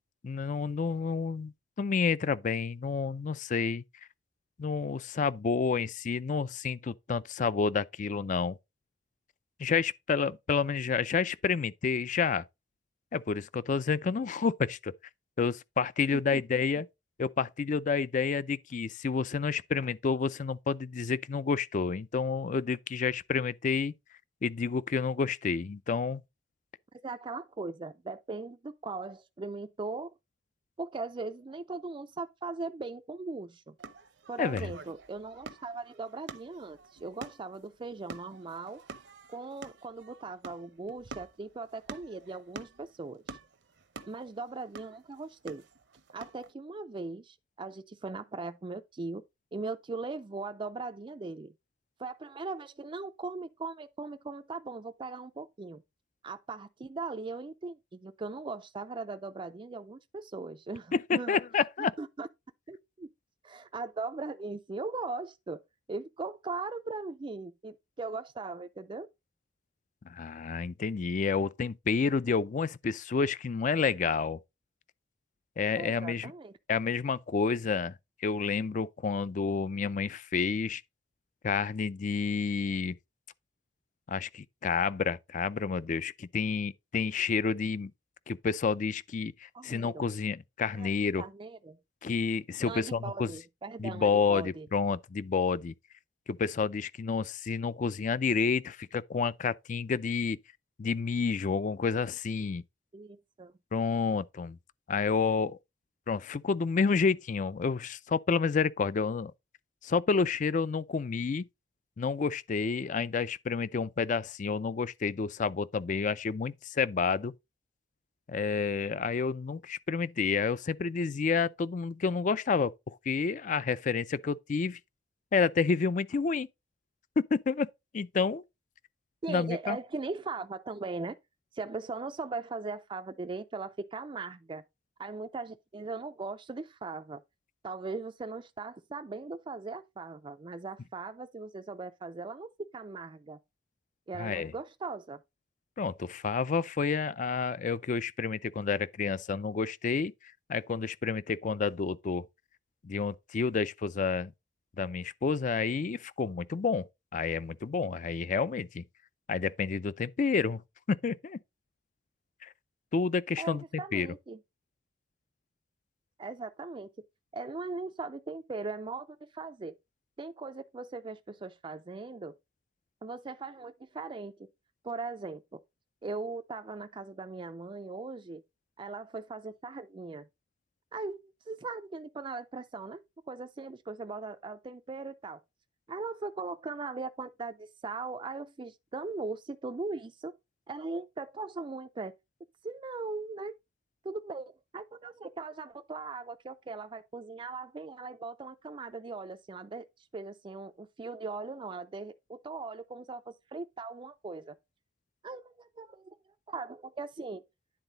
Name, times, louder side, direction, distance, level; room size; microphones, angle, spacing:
voice 1, 0.2-3.8 4.6-8.6 9.6-12.4 13.1-14.9 15.4-16.9 17.2-23.9 24.4-26.2 34.4-34.7 60.9-61.9 70.0-74.4 75.6-76.3 76.7-77.9 78.2-80.8 81.4-83.0 84.1-87.9 88.3-91.2 92.0-93.3 93.8-95.7 96.3-100.4 100.8-102.6 103.7-104.6 104.9-105.6 106.1-109.3 109.8-111.5 112.0-117.3 118.3-124.8 125.3-126.5 127.2-127.7 127.9-128.4 129.3-129.8 144.1-144.5 145.8-150.1 150.5-152.3 152.8-154.3 154.8-156.9 157.1-158.8 159.3-160.6 160.9-161.4 162.4-162.5 162.9-164.1, left 5 dB, 40° left, 0.4 m, -29 dB
voice 2, 27.0-30.1 30.8-33.7 34.3-38.8 39.3-43.4 44.1-45.6 46.1-49.2 49.5-51.5 52.0-55.8 56.2-61.4 61.8-62.3 62.7-63.1 63.4-65.6 65.9-69.1 75.8-76.5 89.5-90.0 90.7-90.9 91.2-91.8 92.7-94.7 102.9-103.5 129.2-131.2 131.5-134.6 135.0-137.2 137.6-143.4 144.1-145.2 163.4-164.4 166.2-166.9 167.3-169.7 170.2-172.3 173.0-174.3 174.8-175.6 176.0-178.4 178.8-180.3 180.9-183.0 183.3-185.4 185.9-190.3 190.7-192.1 192.6-193.5 194.0-199.9 200.1-204.5 205.2-206.2 206.5-207.4, right 3 dB, 25° right, 0.4 m, -39 dB
sound 1, 33.8-46.5, right 4 dB, 65° right, 0.7 m, -48 dB
9.9 x 4.0 x 3.9 m
head